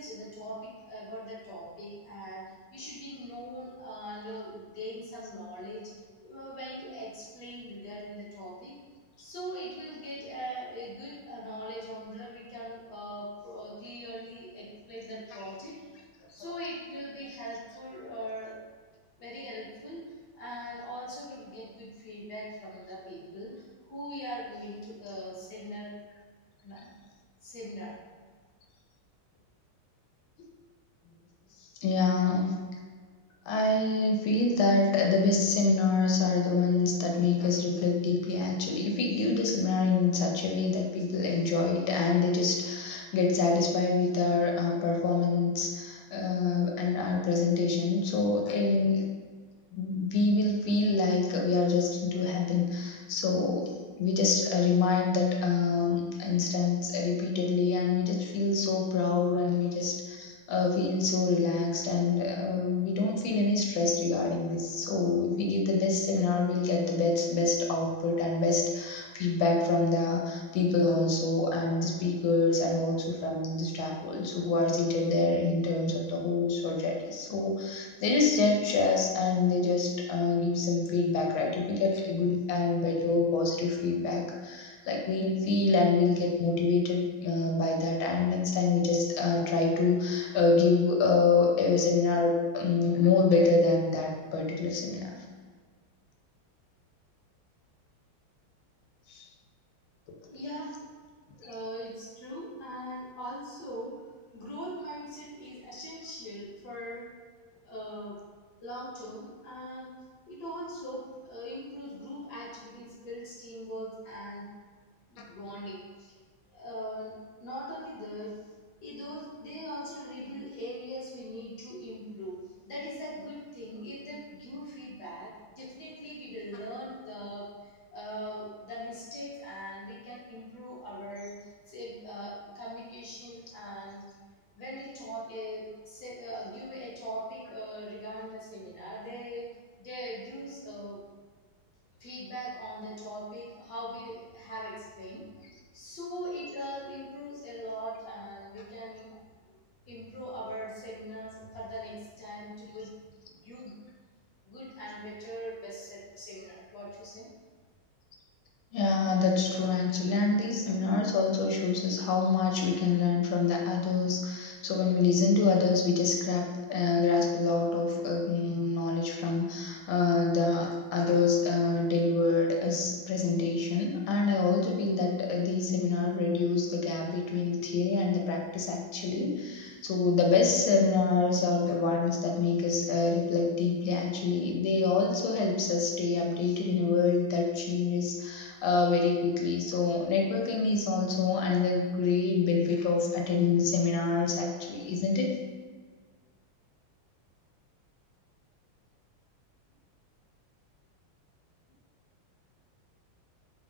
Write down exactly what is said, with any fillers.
So the topic about the topic, and we should be known uh, lo- gain some knowledge uh, while to explain regarding the topic, so it will get a, a good uh, knowledge on the we can uh, pro- clearly explain the topic, so it will be helpful or very helpful, and also we'll get good feedback from the people who we are going to the seminar seminar Yeah, I feel that the best seminars are the ones that make us reflect deeply actually. If we give the seminar in such a way that people enjoy it and they just get satisfied with our uh, performance uh, and our presentation, so in we will feel like we are just into heaven. So we just uh, remind that um, instance repeatedly, and we just feel so proud, and we just uh, feel so relaxed, and uh, we don't feel any stress regarding this. So if we give the best seminar, we'll get the best best output and best feedback from the people also, and the speakers, and also from the staff also who are seated there in terms of the host or judges. So they just judge us, and they just uh, give some feedback, right? If we get a good and better positive feedback, like we'll feel and we'll get motivated uh, by that, and next time we just uh, try to uh, give uh, a seminar um, more better than that particular seminar. Yeah, uh, it's true. And also, growth mindset is essential for uh, long term, and it also uh, improves group activities, builds teamwork, and bonding. Uh, Not only that, it those they also reveal areas we need to improve. That is a good thing. If they give feedback, definitely we will learn the uh, the mistakes, and we can improve our say uh, communication. And when we talk a say, uh, give a topic uh, regarding the seminar, they they gives uh, feedback on the topic how we have explained, so it uh, improves a lot, and we can improve our seminars for the next time to good you good and better best se- seminar. What you say? Yeah, that's true actually. And these seminars also shows us how much we can learn from the others. So when we listen to others, we just grab, uh, grasp a lot of uh, mm, knowledge from uh, the others' uh, delivered as presentation. And I also feel that uh, these seminars reduce the gap between the theory and the practice actually. So the best seminars are the ones that make us uh, reflect deeply actually. They also helps us stay updated in a world that changes uh, very quickly. So networking is also another great benefit of attending the seminars actually, isn't it?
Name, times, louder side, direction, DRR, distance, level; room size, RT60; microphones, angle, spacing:
voice 1, 0.0-8.7 9.2-16.0 16.3-18.6 19.2-25.9 26.6-26.9 27.4-27.9 100.3-100.7 101.4-103.9 104.3-107.1 107.6-108.2 108.6-109.9 110.3-114.5 115.1-116.1 116.5-118.3 118.8-122.4 122.6-125.3 125.6-134.0 134.5-139.5 139.8-141.0 142.0-145.2 145.7-149.1 149.5-149.6 149.9-152.9 153.3-153.7 154.4-157.3, equal, 55° left, -5 dB, 1.3 m, -41 dB
voice 2, 31.8-32.5 33.5-49.0 49.7-53.7 54.0-95.1 99.1-99.3 158.7-166.4 166.7-195.3, left 4 dB, 80° left, 1 dB, 1.4 m, -26 dB
3.4 x 2.4 x 3.5 m, 1.5 s
omnidirectional pair, 2.3 m